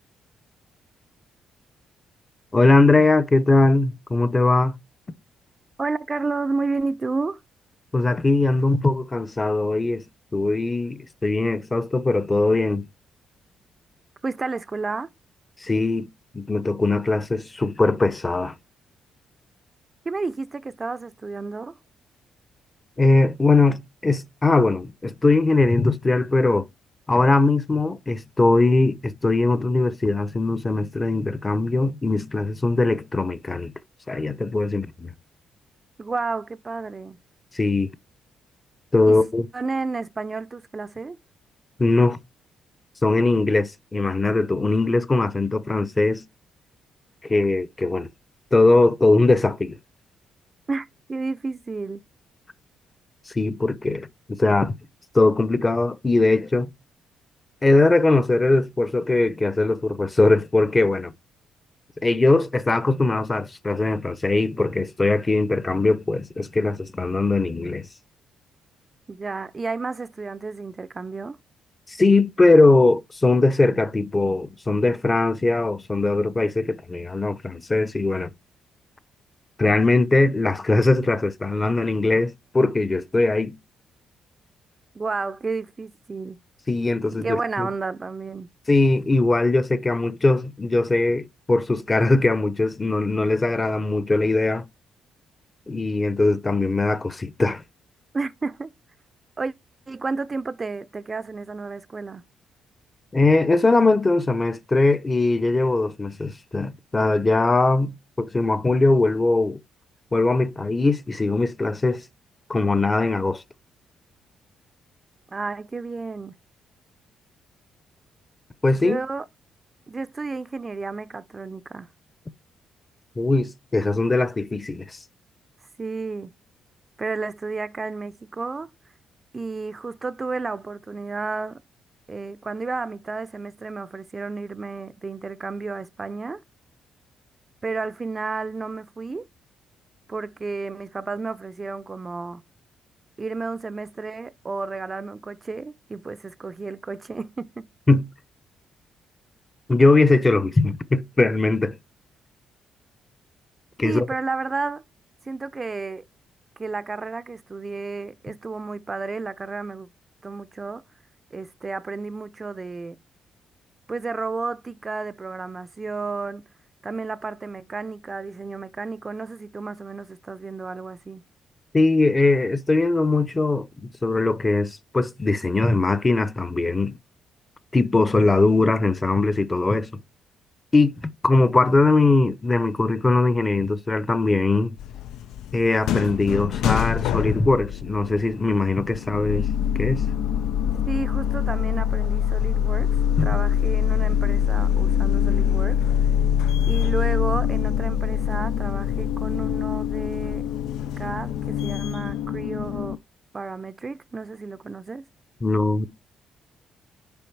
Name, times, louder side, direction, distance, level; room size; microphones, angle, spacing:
voice 1, 2.5-4.8 7.9-10.0 10.3-12.9 15.6-16.1 16.3-18.5 23.0-26.7 27.1-33.7 34.1-35.1 37.5-37.9 38.9-39.5 41.8-42.2 43.0-46.2 47.2-48.1 48.5-49.8 53.3-54.7 55.1-56.7 57.6-61.1 62.0-67.9 71.9-78.3 79.6-83.6 86.7-87.7 88.7-94.6 95.7-97.6 103.1-109.6 110.1-112.0 112.5-113.4 118.6-119.0 123.2-125.0 147.9-148.0 149.7-151.8 153.8-154.1 171.7-177.0 177.7-180.0 180.7-184.8 185.5-189.5 189.8-190.0 193.2-193.3 205.4-205.9, left 2 dB, 25° left, 0.8 m, -20 dB
voice 2, 5.8-7.4 14.2-15.1 20.0-21.7 36.0-37.2 39.1-39.2 39.5-41.2 50.7-52.0 69.1-71.4 84.9-86.4 87.1-88.5 98.1-98.7 99.4-99.5 99.9-102.2 115.3-116.4 118.7-119.3 119.9-121.9 125.8-126.3 127.0-128.7 129.3-131.6 132.1-136.4 137.6-139.2 140.1-142.4 143.2-147.7 153.8-154.8 155.3-156.0 156.6-159.9 160.2-160.8 161.3-163.0 163.9-166.4 166.8-171.2 190.9-195.8 196.7-200.5 201.0-203.0 203.3-205.1, right 4 dB, 30° right, 0.5 m, -31 dB
sound 1, 184.8-203.0, left 9 dB, 80° left, 0.4 m, -24 dB
7.0 x 5.0 x 4.6 m
cardioid pair, 90°, 0 cm